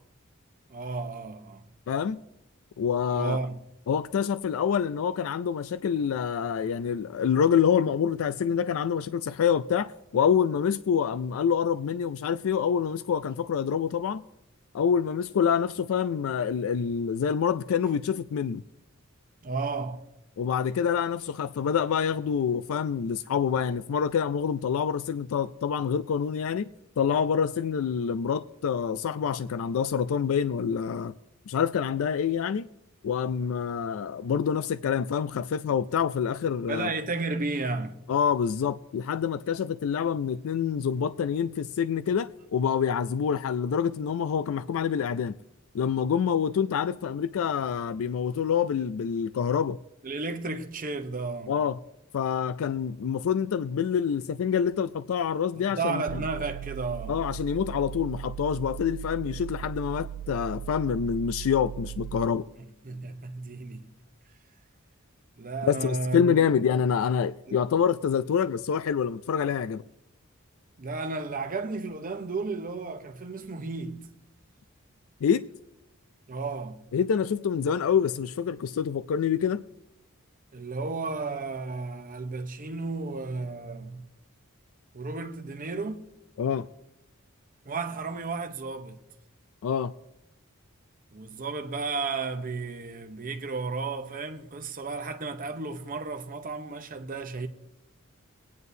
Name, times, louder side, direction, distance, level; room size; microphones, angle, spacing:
voice 1, 0.7-1.7 3.1-3.6 19.4-20.0 36.7-38.0 50.0-51.6 55.6-57.2 62.6-63.9 65.4-66.5 67.5-67.7 70.8-74.1 76.3-76.9 80.5-84.1 84.9-86.0 87.6-89.0 91.1-97.5, right 3 dB, 40° right, 0.8 m, -33 dB
voice 2, 1.9-2.2 2.8-3.4 3.9-14.2 14.7-18.6 20.4-26.7 27.0-31.1 31.5-32.7 33.0-36.9 38.1-45.3 45.7-49.8 51.5-51.8 52.1-56.2 57.1-62.5 65.6-69.8 75.2-75.4 76.9-79.6 86.4-86.7 89.6-89.9, left 7 dB, 70° left, 0.3 m, -26 dB
sound 1, 56.1-62.3, right 11 dB, 70° right, 0.4 m, -38 dB
21.0 x 9.6 x 2.7 m
head